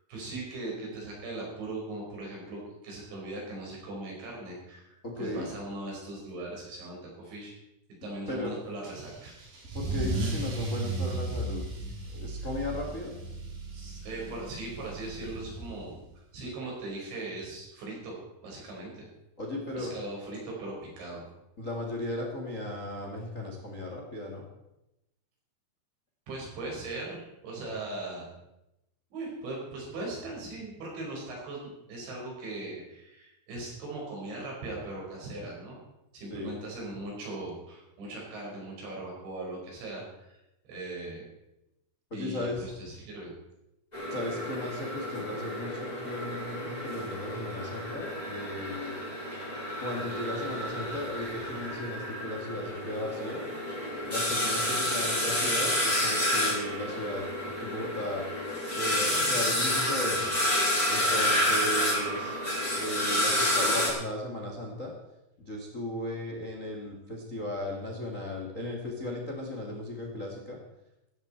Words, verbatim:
Pues sí, que, que te saca del apuro, como por ejemplo que se te olvida que no se come carne, Ok, pues vas a uno de estos lugares que se llaman Taco Fish y también son buenos para pero la resaca. ¿por qué dices que no son buenos para la salud? ¿Es comida rápida? Eh, por así, por así decirlo, es como, sí, como te dije, es frito, básicamente. Oye, pero Pescado frito, pero picado. la mayoría de la comida mexicana es comida rápida, ¿no? Pues puede ser, o sea, uy, pues, pues puede ser, sí, porque los tacos es algo que es como comida rápida, pero casera, ¿no? Sí. Simplemente hacen mucho, mucha carne, mucha barbacoa, lo que sea, eh, Oye, y pues ¿sabes? te sirve. ¿Sabes qué más se acostumbra a hacer mucho aquí en, en Colombia en la Semana Santa? Eh, cuando llega Semana Santa, ahorita que mencionaste que la ciudad se queda vacía, las personas que llegan a otra ciudad es como que la ciudad aquí en Bogotá se, se abre mucho para eso. Entonces, eh, la, sepa- la pasada Semana Santa, yo estuve en el Festival Nacional, en el Festival Internacional de Música Clásica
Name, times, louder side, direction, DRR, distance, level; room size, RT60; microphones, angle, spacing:
voice 1, 0.1-7.5 8.0-9.3 13.7-16.0 16.3-19.1 19.8-21.3 26.3-28.3 29.1-35.8 36.1-40.4 40.7-41.2 42.1-43.3, right 2 dB, 70° right, -3 dB, 7.5 m, -39 dB
voice 2, 5.0-5.5 8.0-8.5 9.7-11.7 12.1-13.1 19.4-19.9 21.6-24.4 36.3-36.5 42.1-42.7 44.1-49.0 49.8-53.4 54.0-58.2 58.7-60.5 60.8-62.4 62.7-64.9 65.4-70.6, left 1 dB, 60° left, 1 dB, 0.8 m, -36 dB
Car / Engine starting / Accelerating revving vroom, 8.8-16.0, right 3 dB, 50° right, 4.8 m, -35 dB
sound 1, 43.9-63.9, left 1 dB, 10° left, 5.4 m, -30 dB
16.0 x 14.5 x 4.5 m, 0.90 s
omnidirectional pair, 5.4 m